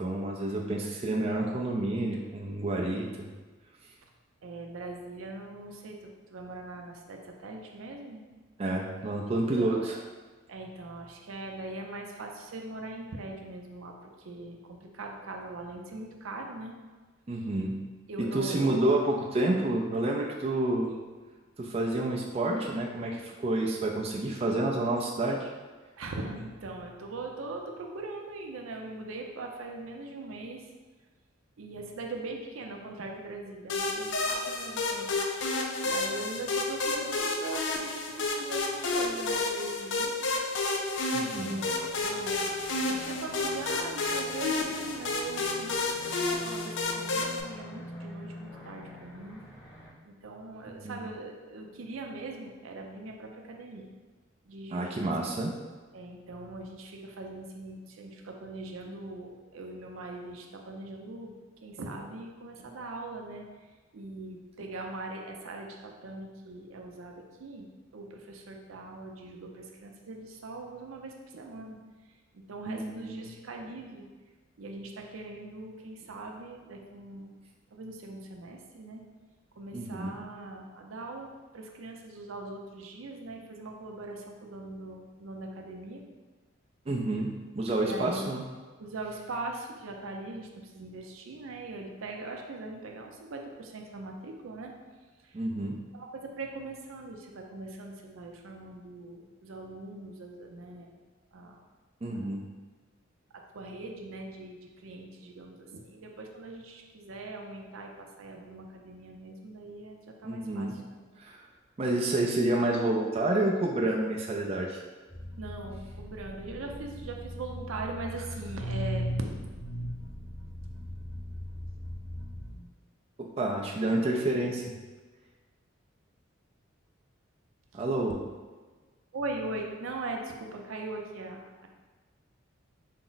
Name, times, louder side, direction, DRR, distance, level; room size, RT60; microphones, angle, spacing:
voice 1, 0.0-3.3 8.6-10.0 17.3-17.8 18.2-21.0 21.6-25.5 41.1-41.5 50.8-51.0 54.7-55.5 72.7-73.3 79.7-80.2 86.9-88.4 95.3-95.8 102.0-102.4 110.2-110.8 111.2-111.4 111.8-114.8 123.4-124.7 127.7-128.2, right 2 dB, 30° right, -1 dB, 0.4 m, -29 dB
voice 2, 4.4-8.2 9.6-10.0 10.5-16.7 17.3-17.4 18.1-18.9 20.9-21.0 26.0-30.7 31.6-35.3 35.8-40.3 41.4-49.4 50.0-53.9 54.5-55.0 55.9-61.3 61.6-63.4 63.9-71.8 72.3-74.1 74.6-77.4 77.7-79.0 79.6-86.0 87.8-88.3 88.8-94.7 95.2-95.4 95.9-100.9 101.3-101.6 102.1-102.3 103.5-111.0 115.4-119.2 119.6-120.0 127.7-127.8 129.1-131.7, right 2 dB, 90° right, 2 dB, 0.5 m, -40 dB
sound 1, 33.7-47.4, left 3 dB, 60° left, 0.4 m, -31 dB
sound 2, 41.3-49.9, left 1 dB, 80° left, 1.0 m, -46 dB
sound 3, 115.1-122.6, left 1 dB, 10° right, 0.8 m, -41 dB
4.4 x 2.0 x 3.9 m, 1.3 s
head